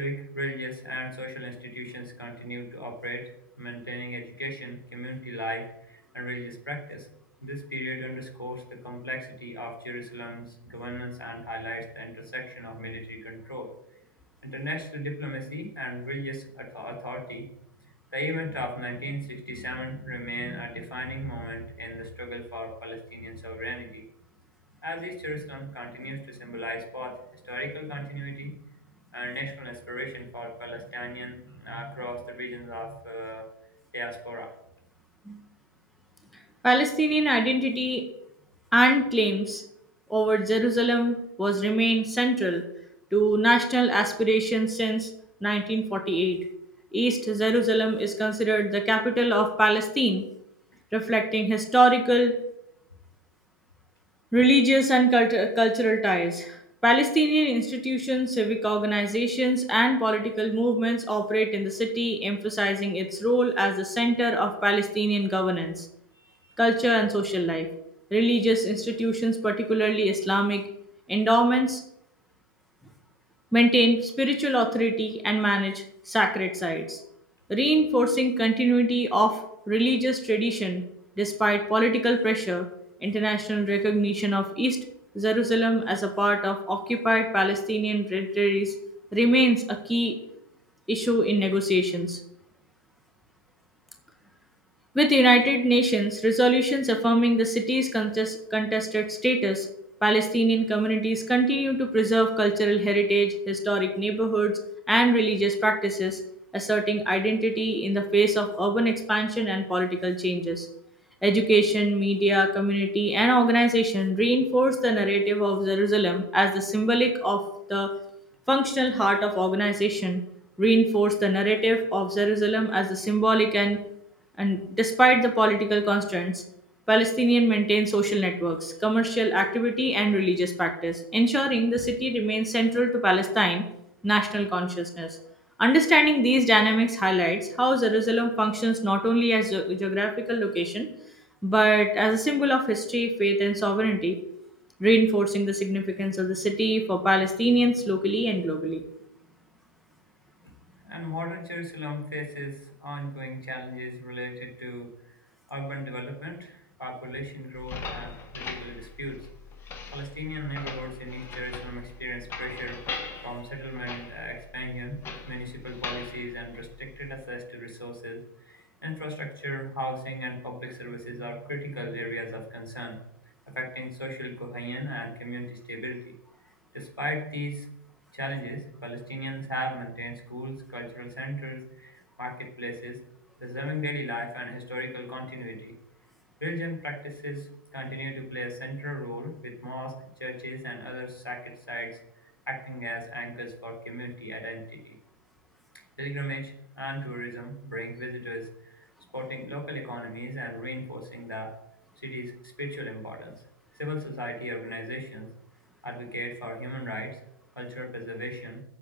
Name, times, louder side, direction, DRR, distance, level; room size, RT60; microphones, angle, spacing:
voice 1, 0.0-3.3 3.6-7.1 7.4-13.7 14.4-17.5 18.1-24.1 24.8-28.6 29.1-33.5 33.9-34.5 66.1-66.6 150.8-154.9 155.5-159.3 159.9-162.8 163.2-173.0 173.5-176.1 176.7-177.7 178.1-183.0 183.4-185.7 186.4-192.0 192.5-195.0 196.0-198.9 199.1-201.5 202.0-203.3 203.7-205.3 205.8-207.2 207.6-208.6, equal, 90° left, 3 dB, 3.5 m, -36 dB
voice 2, 36.6-38.0 38.7-39.6 40.1-42.6 43.1-45.1 45.4-46.4 46.9-50.2 50.9-52.4 54.3-65.9 66.6-67.7 68.1-70.7 71.1-71.8 73.5-77.0 77.5-79.4 79.7-80.8 81.2-82.7 83.0-84.8 85.1-88.7 89.1-90.2 90.9-92.2 94.9-99.7 100.0-104.6 104.9-106.2 106.5-110.7 111.2-117.4 117.7-117.9 118.5-120.2 120.6-123.8 124.4-126.4 126.9-133.6 134.0-135.1 135.6-140.9 141.4-144.2 144.8-148.8, right 1 dB, ahead, 4 dB, 1.7 m, -23 dB
sound 1, 157.5-167.2, left 5 dB, 20° left, 1.8 m, -40 dB
10.5 x 8.2 x 8.7 m, 0.78 s
figure-of-eight pair, 105°, 12 cm